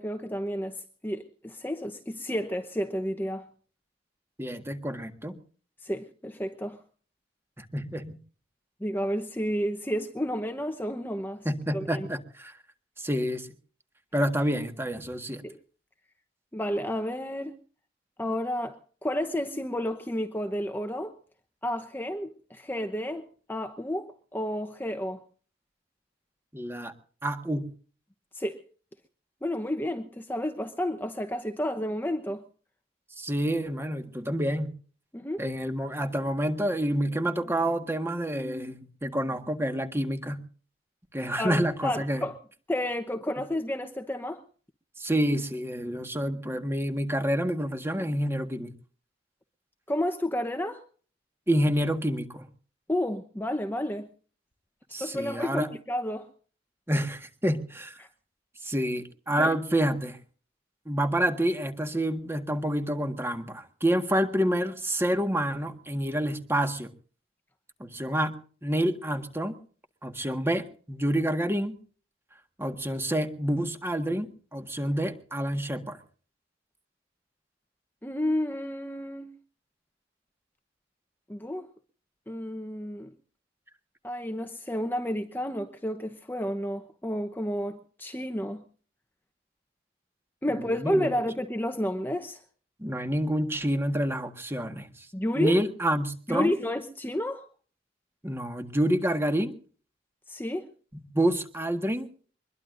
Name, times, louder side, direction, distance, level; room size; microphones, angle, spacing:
voice 1, 0.0-3.5 5.8-6.8 8.8-11.5 11.7-12.1 15.4-15.6 16.5-17.6 18.2-21.1 21.6-25.2 28.3-28.6 29.4-32.4 35.1-35.5 41.4-42.4 42.7-44.4 49.9-50.8 52.9-54.1 55.0-56.3 58.0-58.1 59.4-59.5 78.0-79.3 81.3-81.7 82.3-83.1 84.0-88.6 90.4-92.4 95.1-95.6 96.3-97.5 100.3-100.7, equal, 10° left, 1.0 m, -31 dB
voice 2, 4.4-5.4 7.6-8.2 11.4-12.5 13.0-13.5 14.1-15.4 26.5-26.9 27.2-27.6 33.2-34.7 35.4-40.4 41.1-42.2 45.0-48.7 51.5-52.5 54.9-55.7 56.9-58.0 58.6-60.2 60.8-66.9 67.8-68.3 68.6-69.6 70.0-71.7 72.6-76.0 90.5-91.1 92.8-95.1 95.3-96.5 98.2-99.6 100.9-102.1, right 1 dB, 15° right, 1.7 m, -28 dB
23.0 x 22.0 x 2.6 m
head